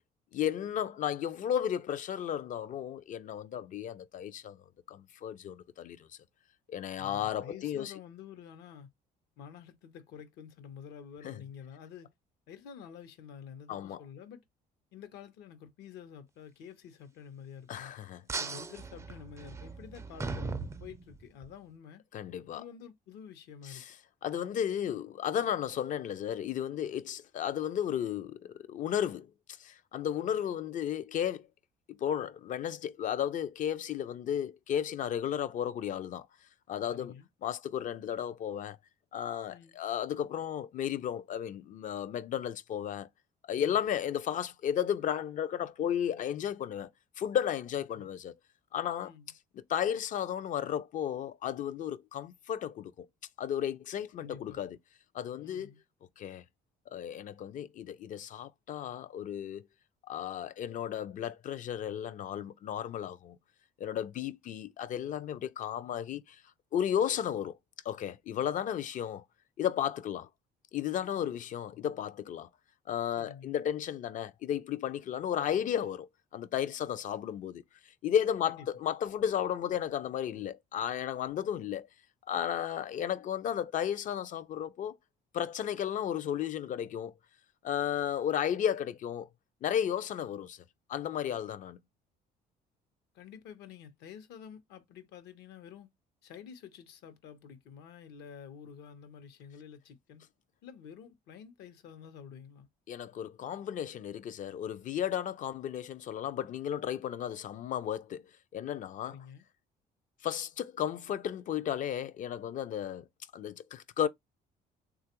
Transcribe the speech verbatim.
என்ன நான் எவ்ளோ பெரிய பிரஷர்ல இருந்தாலும், என்ன வந்து அப்படியே அந்த தயிர் சாதம் வந்து கம்ஃபோர்ட் ஜோன்க்கு தள்ளிரும் சார். என்ன ஆமா. யார தயிர் பத்தியும் யோசி சாதம் வந்து ஒரு ஆனா, மன அழுத்தத்த குறைக்கும்னு சொன்ன முதல்வர் நீங்க தான். அது தயிர் சாதம் நல்ல விஷயம் தான். அதுல எந்த தப்பும் ஆமா. சொல்லல. பட் இந்த காலத்துல எனக்கு ஒரு பீஸா சாப்பிட்டா, KFC சாப்பிட்டா நிம்மதியா இருக்கும். ஒரு பர்கர் சாப்பிட்டா நிம்மதியா இருக்கும். இப்படித்தான் காலங்கள் போயிட்டுருக்கு. அதான் உண்ம. கண்டிப்பா. இது வந்து ஒரு புது விஷயமா இருக்கு. அது வந்து அதான் நான் சொன்னேன்ல சார். இது வந்து இட்ஸ் அது வந்து ஒரு உணர்வு. அந்த உணர்வு வந்து கே இப்போ வெட்னஸ்டே அதாவது KFCல வந்து KFC நான் ரெகுலரா போறக்கூடிய ஆளு தான். அதாவது சரிங்க. மாசத்துக்கு ஒரு ரெண்டு தடவ போவேன். ஆ ம். அதுக்கப்புறம் மேரி ப்ரவுன் ஐ மீன் ம மெக்டொனால்ட்ஸ் போவேன். எல்லாமே இந்த ஃபாஸ்ட் எதெது பிராண்ட் இருக்கோ நான் போய் என்ஜாய் பண்ணுவேன். ஃபுட்ட நான் என்ஜாய் பண்ணுவேன் சார். ஆனா, ம். இந்த தயிர் சாதம்ன்னு வர்றப்போ, அது வந்து ஒரு கம்ஃபர்ட்ட குடுக்கும். அது ஒரு எக்ஸைட்மென்ட்ட கண்டிப்பா. குடுக்காது. அது வந்து ம். ஓகே. அ எனக்கு வந்து இத இத சாப்ட்டா ஒரு அ என்னோட பிளட் பிரஷர் எல்லாம் நார்ம நார்மல் ஆகும். என்னோட பிபி அது எல்லாமே அப்படியே காம் ஆகி ஒரு யோசனை வரும். ஓகே. இவ்வளவு தான விஷயம். இத பார்த்துக்கலாம். இது தான ஒரு விஷயம். இத பார்த்துக்கலாம். ஆ சரிங்க. இந்த டென்ஷன் தான. இத இப்படி பண்ணிக்கலாம்ன்னு ஒரு ஐடியா வரும். அந்த தயிர் சாதம் சாப்பிடும்போது. இதே இது மத்த கண்டிப்பா. மத்த ஃபுட் சாப்பிடும்போது எனக்கு அந்த மாரி இல்ல. அ எனக்கு வந்ததும் இல்ல. ஆனா எனக்கு வந்து அந்த தயிர் சாதம் சாப்பிடுறப்போ, பிரச்சனைக்கெல்லாம் ஒரு சொல்யூஷன் கிடைக்கும். ஆ ஒரு ஐடியா கிடைக்கும். நெறைய யோசனை வரும் சார். அந்த மாரி ஆள் தான் நானு. கண்டிப்பா. இப்ப நீங்க தயிர் சாதம் அப்படி பார்த்துக்கிட்டீங்கன்னா, வெறும் சைட் டிஷ் வச்சுட்டு சாப்பிட்டா புடிக்குமா? இல்ல ஊறுகாய் அந்த மாரி விஷயங்கள், இல்ல சிக்கன், இல்ல வெறும் பிளைன் தயிர் சாதம் தான் சாப்பிடுவீங்களா? எனக்கு ஒரு காம்பினேஷன் இருக்கு சார். ஒரு வியர்டான காம்பினேஷன் சொல்லலாம். பட் நீங்களும் ட்ரை பண்ணுங்க. அது செம்ம வொர்த். என்னன்னா, சரிங்க. ஃபர்ஸ்ட் கம்ஃபர்ட்ன்னு போய்ட்டாலே எனக்கு வந்து அந்த அந்த க கர்ட்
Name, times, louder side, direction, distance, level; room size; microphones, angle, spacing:
voice 1, 0.3-4.6 4.9-6.1 6.7-7.9 11.2-11.4 13.7-14.0 17.7-18.2 22.1-22.6 23.6-23.9 24.2-29.3 29.6-31.5 31.9-36.3 36.7-37.1 37.4-38.8 39.1-43.1 43.5-46.9 47.2-48.3 48.7-49.1 49.6-53.1 53.4-54.8 55.1-55.7 56.2-56.4 56.9-59.6 60.1-63.4 63.8-66.4 66.7-67.6 67.9-69.2 69.6-70.3 70.7-72.5 72.9-76.1 76.3-77.6 78.0-81.9 82.3-85.0 85.3-87.1 87.6-89.3 89.6-90.6 90.9-91.8 102.9-108.2 108.5-109.2 110.2-113.0 113.3-114.1, left 9 dB, 50° left, 0.4 m, -34 dB
voice 2, 7.0-8.9 9.4-12.1 12.5-14.4 14.9-17.9 18.4-22.0 22.5-23.8 36.9-37.3 39.5-39.8 43.5-43.8 47.9-48.1 49.0-49.3 54.2-54.6 55.4-55.8 73.2-73.6 78.5-78.7 93.1-95.9 96.2-100.3 100.6-102.7 109.0-109.4, left 7 dB, 80° left, 0.8 m, -49 dB
sound 1, 18.3-21.5, right 3 dB, 15° right, 0.4 m, -39 dB
3.3 x 2.3 x 2.9 m
cardioid pair, 110°, 17 cm